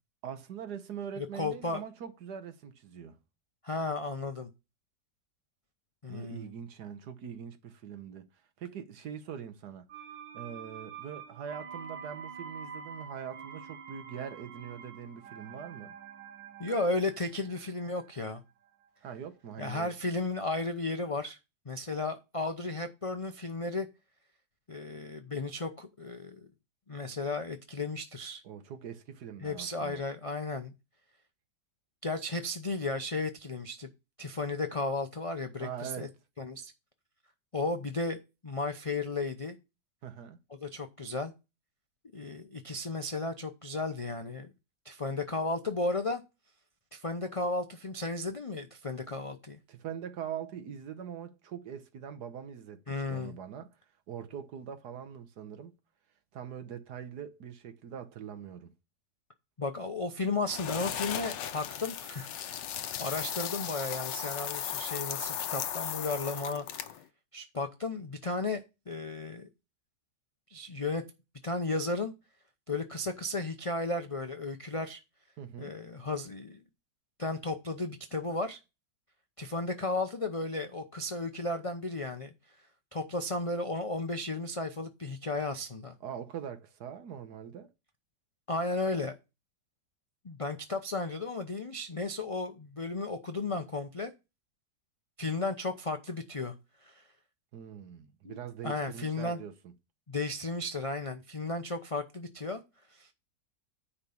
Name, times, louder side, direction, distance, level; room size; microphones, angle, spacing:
voice 1, 0.2-3.2 6.1-8.2 8.6-9.8 10.3-16.0 19.0-19.9 28.4-30.0 35.6-36.1 40.0-40.4 49.7-53.7 54.1-55.7 56.3-58.7 75.4-75.7 86.0-87.7 97.5-99.7, right 8 dB, 65° right, 1.5 m, -42 dB
voice 2, 1.2-1.8 3.6-4.5 6.0-6.5 16.6-18.4 19.6-21.4 21.7-23.9 24.7-26.5 26.9-28.4 29.4-30.7 32.0-33.9 34.2-36.1 36.4-36.7 37.5-38.2 38.4-39.6 40.6-41.3 42.1-44.5 44.8-46.2 46.9-49.6 52.9-53.4 59.6-62.7 63.0-66.8 67.3-69.5 70.5-71.0 71.4-72.1 72.7-75.0 75.6-76.6 77.2-78.6 79.4-82.3 82.9-85.9 88.5-89.1 90.2-94.1 95.2-96.5 96.8-97.0 98.2-98.4 98.6-99.4 100.1-102.6 102.9-103.1, left 3 dB, 50° left, 0.4 m, -34 dB
sound 1, 9.9-19.6 19.9-20.0, right 6 dB, 85° right, 1.6 m, -47 dB
Pouring grain or seeds, 60.5-67.0, left 10 dB, 85° left, 1.5 m, -36 dB
9.9 x 3.9 x 7.0 m
omnidirectional pair, 1.9 m